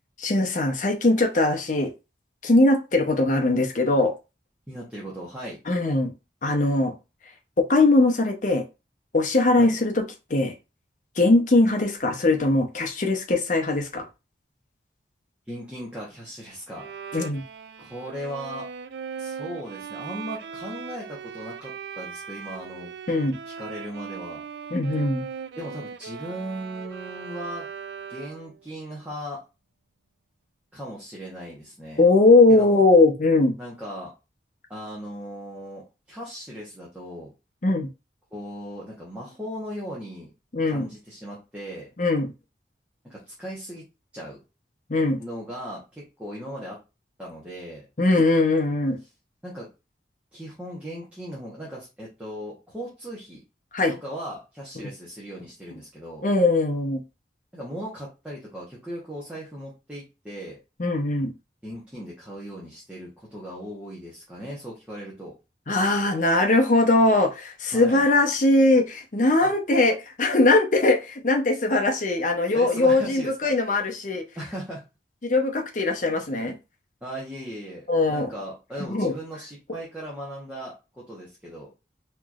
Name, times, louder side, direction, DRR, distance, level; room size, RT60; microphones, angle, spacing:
voice 1, 0.2-1.9 2.4-4.1 5.7-6.1 6.4-6.9 7.6-8.6 9.1-10.0 10.3-10.5 11.2-14.1 17.1-17.4 23.1-23.4 24.7-25.3 32.0-33.6 37.6-37.9 40.5-40.9 42.0-42.3 44.9-45.2 48.0-49.0 53.7-53.9 56.2-57.0 60.8-61.3 65.7-74.2 75.2-76.5 77.9-78.3 78.8-79.1, left 2 dB, 45° left, 4 dB, 0.7 m, -20 dB
voice 2, 4.7-5.6 9.6-9.7 15.5-16.9 17.8-18.7 19.2-22.9 23.4-24.4 25.6-27.7 28.1-29.4 30.7-32.0 32.5-32.8 33.6-34.1 34.7-37.3 38.3-40.3 40.6-41.9 43.0-43.8 44.1-44.4 45.2-46.8 47.2-47.9 49.4-49.7 50.3-53.4 54.0-56.2 57.5-60.6 61.6-65.3 67.7-68.0 69.4-69.5 72.5-73.5 74.4-74.8 77.0-77.8 78.1-81.7, equal, 10° right, -6 dB, 1.0 m, -37 dB
Bowed string instrument, 16.7-28.6, right 6 dB, 70° right, 0.3 m, -38 dB
4.4 x 3.0 x 2.4 m, 0.27 s
head